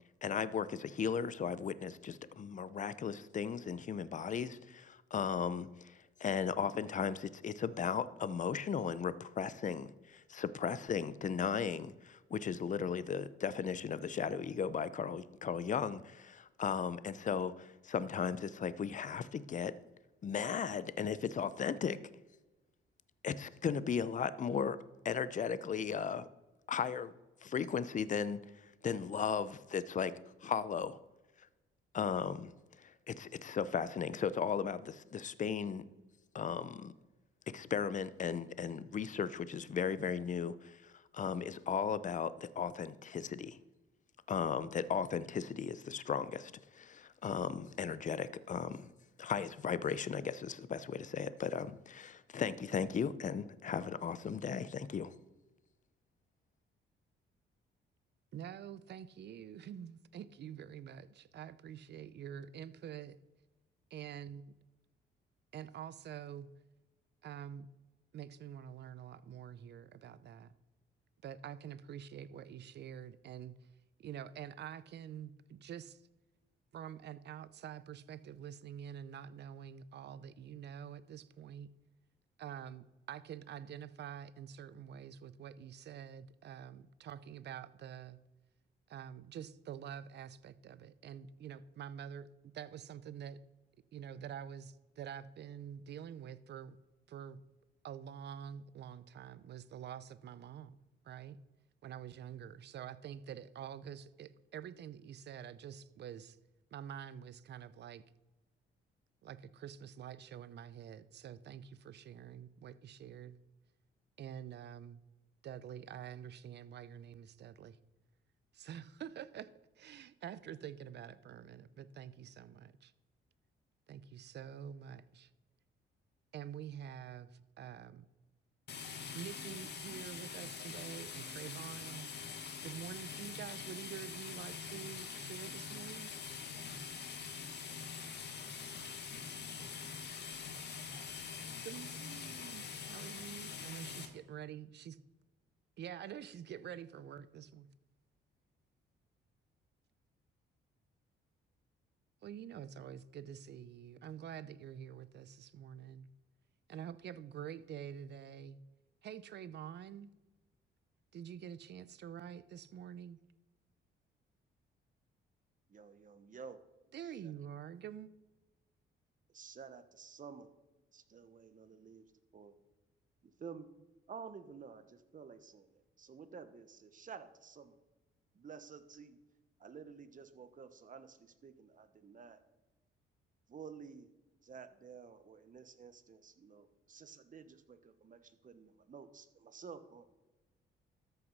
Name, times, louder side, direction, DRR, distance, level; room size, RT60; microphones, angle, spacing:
voice 1, 0.2-19.7 20.2-22.0 23.2-24.8 25.0-26.3 26.7-27.1 27.4-28.4 28.8-30.1 30.4-31.0 31.9-35.8 36.3-36.9 37.5-43.6 44.3-48.9 49.2-55.1, left 7 dB, 40° left, 17 dB, 0.6 m, -36 dB
voice 2, 58.3-63.2 63.9-64.5 65.5-66.5 67.2-67.7 68.1-70.5 71.2-73.5 74.0-76.0 76.7-81.7 82.4-88.2 88.9-93.4 93.9-96.8 97.1-97.4 97.8-100.8 101.0-101.4 101.8-106.4 106.7-108.0 109.2-113.4 114.2-115.0 115.4-117.8 118.5-119.5 119.8-122.9 123.9-125.3 126.3-128.0 129.1-132.1 132.6-136.1 141.6-144.9 145.8-147.7 152.2-156.1 156.7-158.6 159.0-160.1 161.1-163.2 166.9-168.1, right 9 dB, 60° right, 16 dB, 0.6 m, -47 dB
sound 1, 128.7-144.1, left 6 dB, 55° left, 1.6 m, -44 dB
voice 3, 165.7-166.6 167.0-167.3 169.3-170.5 170.9-172.1 172.3-172.5 173.2-173.7 174.1-177.8 178.3-179.2 179.6-182.4 183.5-184.1 184.4-190.0, right 6 dB, 40° right, 12 dB, 1.1 m, -52 dB
13.5 x 5.8 x 5.4 m, 1.1 s
cardioid pair, 90°, 20 cm